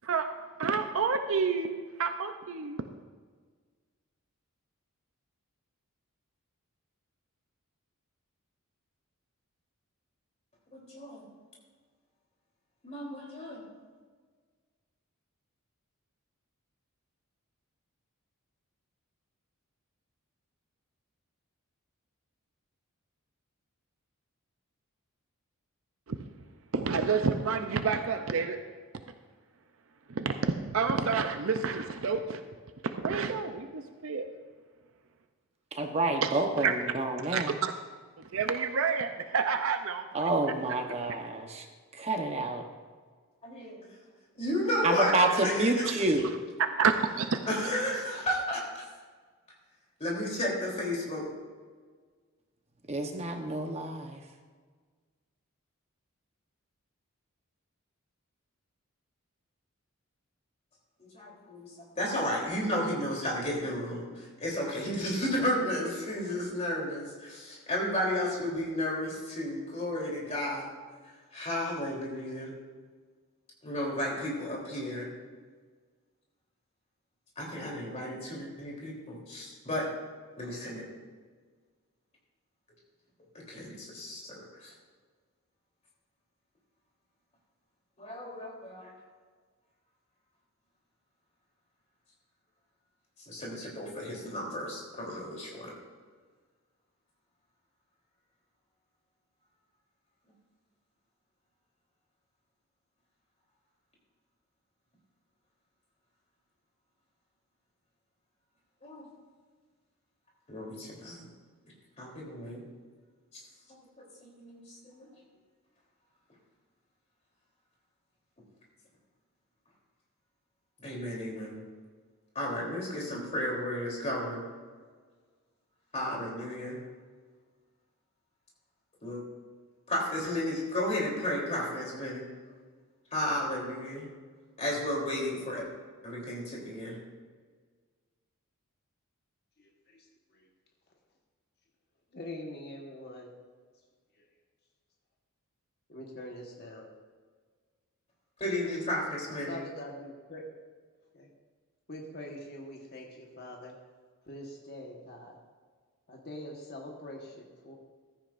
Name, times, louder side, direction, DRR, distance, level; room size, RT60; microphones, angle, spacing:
voice 1, 0.6-2.8 26.1-26.2 26.7-28.6 30.1-32.4 32.8-34.3 36.2-36.3 36.6-36.7 37.2-37.7 38.3-40.0 45.8-45.9 46.6-47.4, right 5 dB, 65° right, 7 dB, 0.6 m, -29 dB
voice 2, 10.7-11.2 12.8-13.6 43.4-43.8 44.4-45.1 45.4-45.9 47.5-48.9 50.0-51.3 61.1-70.7 71.3-72.5 73.6-75.1 77.4-79.9 80.4-80.8 83.3-84.2 84.6-84.7 88.0-88.9 93.3-95.7 108.8-109.1 110.5-111.2 112.0-112.7 114.0-115.1 120.8-121.6 122.3-124.4 125.9-126.8 129.0-129.2 129.9-132.2 133.1-134.1 134.6-135.6 136.0-137.0 148.4-149.6, left 1 dB, 30° left, -3 dB, 3.3 m, -33 dB
voice 3, 35.7-37.6 40.1-41.7 41.9-42.6 44.8-46.3 52.9-54.2, right 2 dB, 30° right, 4 dB, 1.0 m, -28 dB
voice 4, 139.6-140.1 140.3-140.5 142.1-143.3 144.2-144.3 145.9-146.9 149.5-150.4 151.1-151.3 151.9-153.7 154.3-155.4 156.1-157.8, left 1 dB, 45° left, 0 dB, 1.4 m, -44 dB
15.0 x 13.5 x 2.6 m, 1.5 s
head